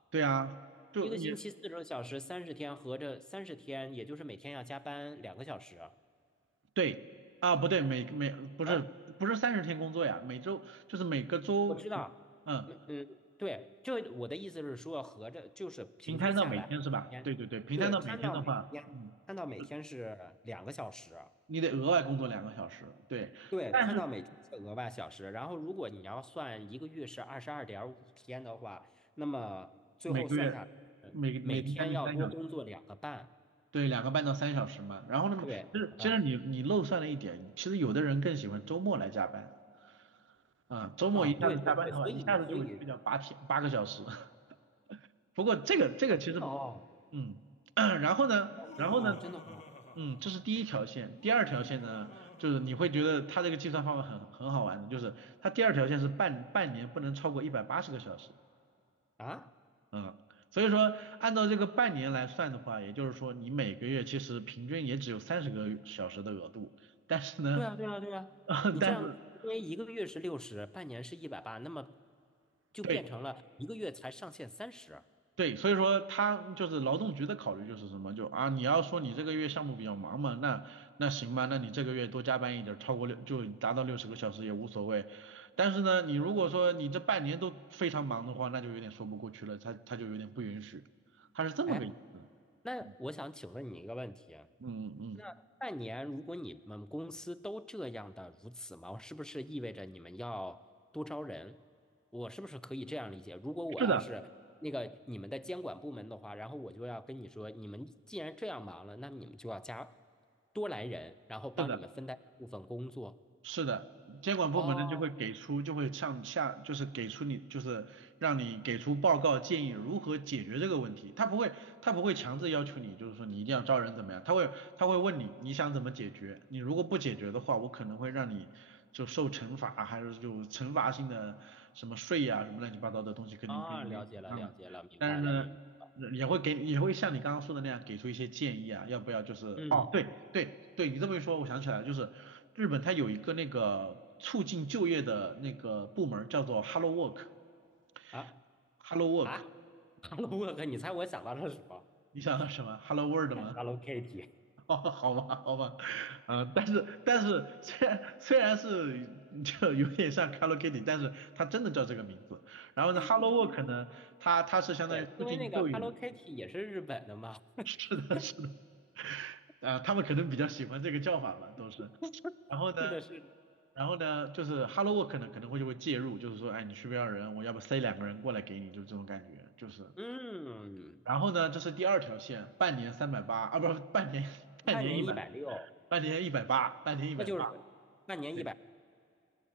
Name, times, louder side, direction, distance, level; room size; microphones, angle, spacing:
voice 1, 0.1-0.6 0.9-1.4 6.8-7.0 7.4-8.9 9.2-11.8 12.5-12.7 16.1-18.7 18.9-19.1 21.5-24.0 30.1-30.5 31.1-32.3 33.7-39.5 40.7-44.3 44.9-45.0 45.4-46.5 47.1-47.4 47.8-49.2 50.0-58.3 59.9-60.1 60.5-66.7 67.1-67.7 68.5-69.1 72.8-73.0 75.4-90.8 91.4-91.9 94.6-95.2 103.8-104.0 111.6-111.8 113.4-134.5 135.0-135.5 136.0-147.3 148.0-148.2 148.8-149.4 152.1-153.6 154.7-165.9 167.7-168.5 169.0-171.9 172.5-173.0 173.8-179.9 181.1-184.4 184.7-185.2 185.9-187.5, right 5 dB, 85° right, 0.6 m, -33 dB
voice 2, 1.0-5.9 8.7-8.8 11.7-12.1 12.7-16.7 17.1-17.3 17.8-18.9 19.3-21.3 23.5-24.3 24.5-28.9 29.2-29.7 30.0-30.7 31.0-33.3 35.4-35.7 36.0-36.2 41.1-42.8 46.1-46.8 48.6-49.6 59.2-59.5 67.6-68.3 68.7-69.1 69.4-71.9 72.7-75.0 91.7-91.9 92.6-94.5 95.1-95.4 95.6-100.6 100.9-101.6 102.1-104.2 104.6-110.0 110.5-113.2 114.6-115.1 133.5-135.9 139.6-139.9 148.1-148.4 149.2-149.4 150.0-151.8 153.4-154.3 162.9-163.5 164.9-167.7 168.1-168.3 172.0-172.4 172.8-173.3 180.0-181.1 184.7-185.7 187.2-187.6 188.1-188.5, equal, 5° left, 0.5 m, -42 dB
Laughter, 48.4-50.6 51.1-53.4, left 2 dB, 40° left, 1.4 m, -53 dB
20.0 x 18.5 x 8.7 m
head